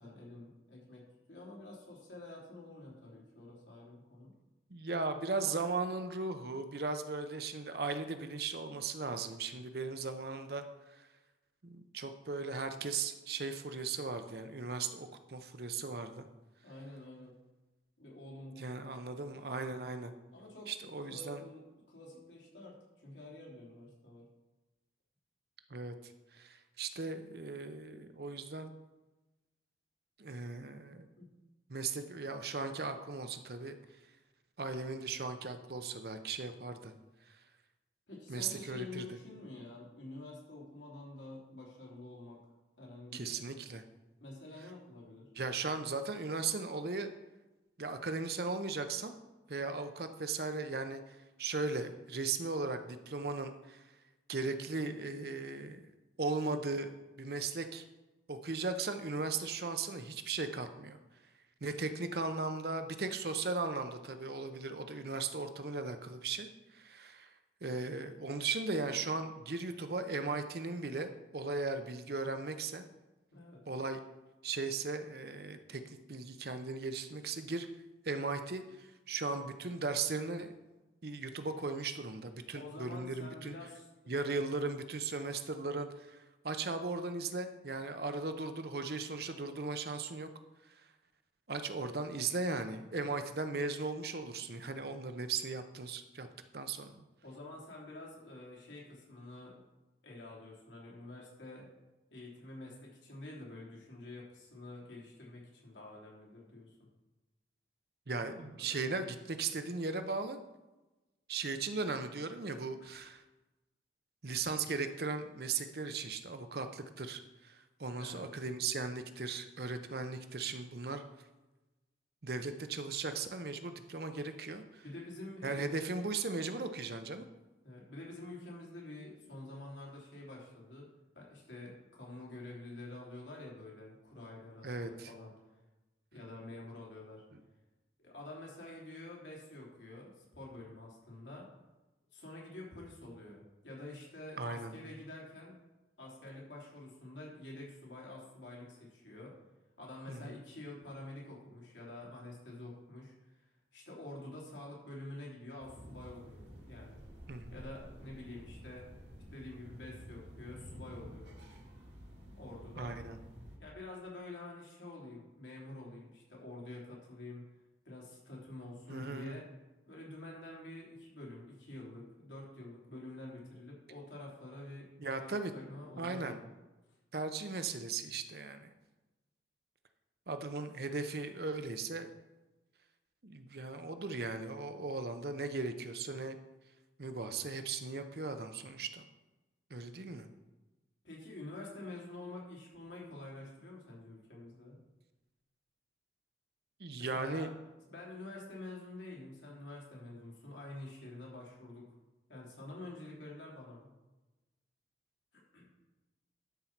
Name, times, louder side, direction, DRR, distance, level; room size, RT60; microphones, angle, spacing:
voice 1, 0.0-4.3 16.6-17.4 18.0-19.8 20.3-20.7 21.1-24.3 31.2-31.3 38.1-42.4 42.8-43.4 44.2-45.3 73.3-73.6 82.5-84.5 97.2-99.6 100.0-101.7 102.1-106.9 108.1-109.0 112.8-112.9 118.0-118.2 124.2-124.3 124.8-125.7 127.6-130.9 131.1-135.3 136.1-137.2 138.0-141.5 142.1-145.6 146.0-149.3 149.8-153.4 153.7-157.0 157.5-158.8 159.3-161.4 162.4-162.9 163.6-167.4 167.8-169.5 169.9-174.9 175.2-176.5 191.0-194.8 197.0-197.5 197.9-201.9 202.3-203.9 205.3-205.7, left 2 dB, 85° left, -3 dB, 3.3 m, -48 dB
voice 2, 4.7-10.6 11.6-16.3 18.6-20.1 20.7-21.4 25.7-25.9 26.3-28.7 30.2-31.1 31.7-33.8 34.6-36.9 38.3-39.1 43.1-43.8 45.4-47.1 47.8-49.1 49.5-53.8 54.3-55.9 56.2-56.9 57.2-57.8 58.3-61.0 61.6-67.3 67.6-72.8 73.7-74.0 74.4-77.7 78.0-80.5 81.0-83.5 84.1-86.2 86.4-90.3 91.5-96.3 96.5-97.0 108.1-110.4 111.3-113.2 114.2-121.0 122.2-124.8 125.4-127.3 134.6-135.1 144.4-144.7 150.1-150.3 157.3-157.5 162.8-163.2 168.9-169.5 175.0-175.5 176.0-176.4 177.1-178.7 180.3-182.1 183.2-186.4 187.0-189.0 189.7-190.3 196.8-197.5, right 3 dB, 60° right, 9 dB, 0.7 m, -37 dB
sound 1, 155.6-163.6, equal, 75° right, 2.2 m, -51 dB
12.0 x 4.6 x 5.9 m, 1.1 s
head